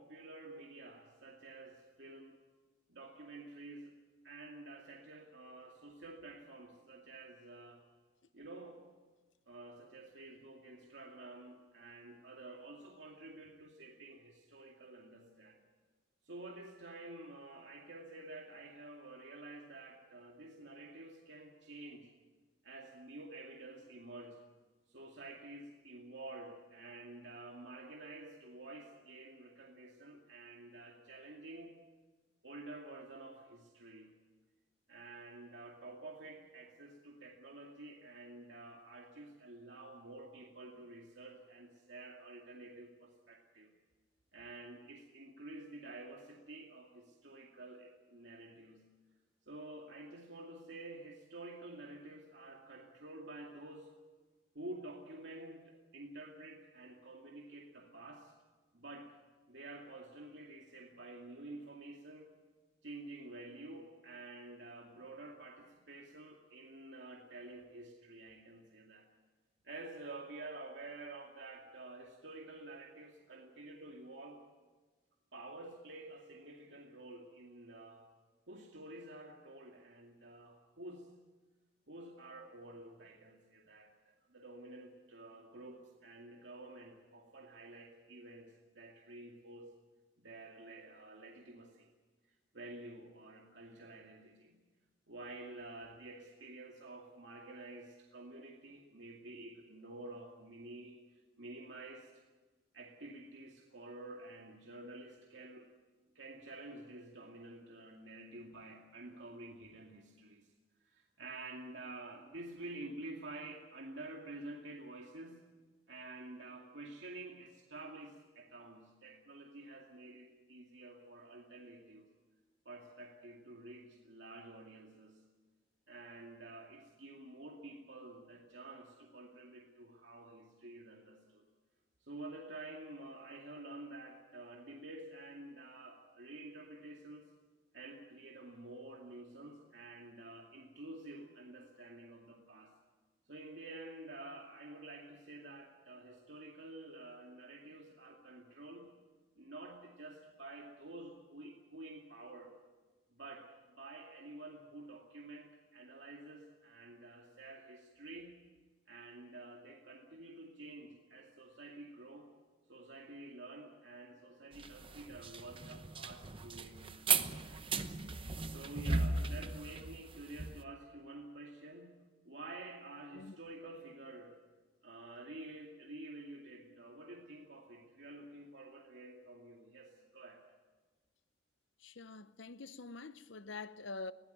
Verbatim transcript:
popular media such as film, documentaries, and uh, such, uh, social platforms such as uh, you know uh, such as Facebook, Instagram, and other also contribute to shaping historical understand. So over this time, uh, I can say that I have uh, realized that uh, these narratives can change as new evidence emerge, societies evolve, and uh, marginalized voice gain recognition, and uh, challenging older version of history. And uh, top of it, access to technology and uh, archives allow more people to research and share alternative perspective, and it's increased the diversity of historical narratives. So I just want to say historical narratives are controlled by those who document, interpret, and communicate the past, but they are constantly reshaped by new information, changing value, and uh, broader participation in uh, telling history. I can say that. As uh, we are aware of that, uh, historical narratives continue to evolve. Powers play a significant role in uh, whose stories are told and uh, whose whose are overlooked. I can say that the dominant uh, groups and government often highlight events that reinforce their le- uh, legitimacy, value, or cultural identity, while uh, the experience of marginalized community may be ignored or mini, minimized. Activities, scholar, and journalist can can challenge this dominant uh, narrative by uncovering hidden histories, and uh, this will amplify underrepresented voices and uh, questioning established accounts. Technology has made it easier for alternatives perspective to reach large audiences, and uh, it's give more people the chance to contribute to how history is understood. So over the time, uh, I have learned that uh, debates and uh, reinterpretations help create a more nuisance and uh, inclusive understanding of the past. So in the end, uh, I would like to say that uh, historical uh, narratives are controlled not just by those who, who in power, but by anyone who document, analyzes, and uh, share history, and uh, they continue to change as society grow, society learn, and society consider what the past created. So yeah, that made me curious to ask you one question: why are historical figure uh, re re-evaluated? Uh, what do you think of it? We are looking forward to hearing from you. Yes, go ahead. Sure. Thank you so much for that. Uh,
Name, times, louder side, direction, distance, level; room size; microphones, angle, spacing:
voice 1, 0.0-2.4 2.9-3.9 4.2-7.8 8.3-8.8 9.5-15.6 16.2-22.1 22.6-24.4 24.9-31.7 32.4-34.1 34.9-43.7 44.3-48.9 49.5-53.9 54.5-58.3 58.7-59.1 59.5-62.3 62.8-69.1 69.6-74.4 75.3-78.1 78.5-81.1 81.9-89.7 90.2-91.9 92.5-94.6 95.1-101.0 101.4-102.2 102.7-105.7 106.1-110.5 110.8-115.5 115.9-122.1 122.7-125.2 125.9-131.4 132.0-137.3 137.7-142.7 143.3-148.9 149.4-152.5 153.1-158.4 158.9-162.3 162.7-167.7 168.4-172.0 172.3-174.4 174.8-180.4, right 2 dB, 75° right, 2.3 m, -50 dB
sound 1, 164.6-170.6, right 4 dB, 30° right, 0.9 m, -36 dB
voice 2, 181.8-184.1, left 3 dB, 85° left, 0.8 m, -46 dB
21.0 x 17.0 x 9.4 m
head